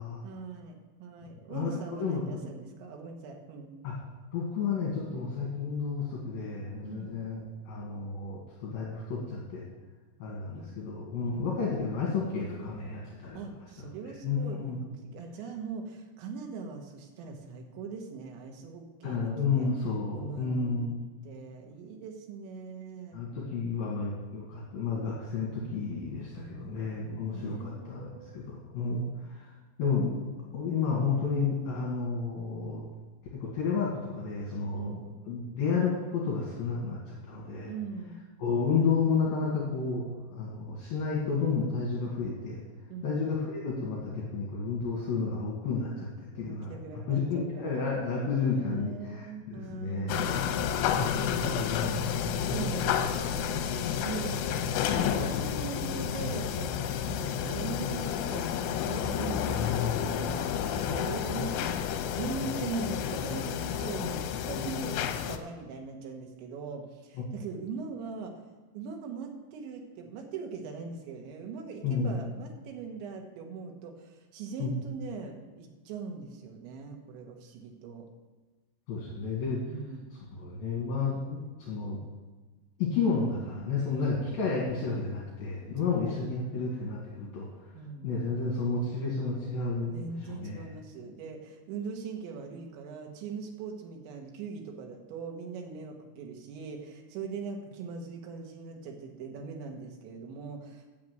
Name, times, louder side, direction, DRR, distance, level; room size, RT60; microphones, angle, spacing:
voice 1, 0.2-3.7 6.8-7.2 10.5-10.8 11.3-11.5 13.3-14.8 15.1-19.7 20.2-20.8 21.2-23.2 26.3-27.0 27.3-28.4 34.7-35.0 37.6-38.2 42.9-43.2 46.3-47.7 48.5-51.5 52.5-68.3 68.7-78.1 79.6-80.1 84.0-84.2 85.8-86.1 87.7-88.1 89.9-100.9, right 5 dB, 75° right, 2 dB, 3.6 m, -41 dB
voice 2, 2.0-2.4 3.8-4.0 4.3-9.6 10.2-13.4 14.2-14.8 19.0-21.0 23.1-29.5 29.8-32.8 33.3-34.9 35.3-37.7 38.4-40.0 40.3-42.6 43.0-46.7 47.1-50.4 50.9-52.9 56.2-56.3 59.5-60.1 71.8-72.1 74.6-74.8 78.9-79.6 80.3-82.0 82.8-87.5 88.0-89.9 90.2-90.7, left 4 dB, 60° left, -3 dB, 3.1 m, -31 dB
sound 1, 50.1-65.4, left 8 dB, 85° left, 2.9 m, -31 dB
9.3 x 7.5 x 7.8 m, 1.3 s
omnidirectional pair, 5.3 m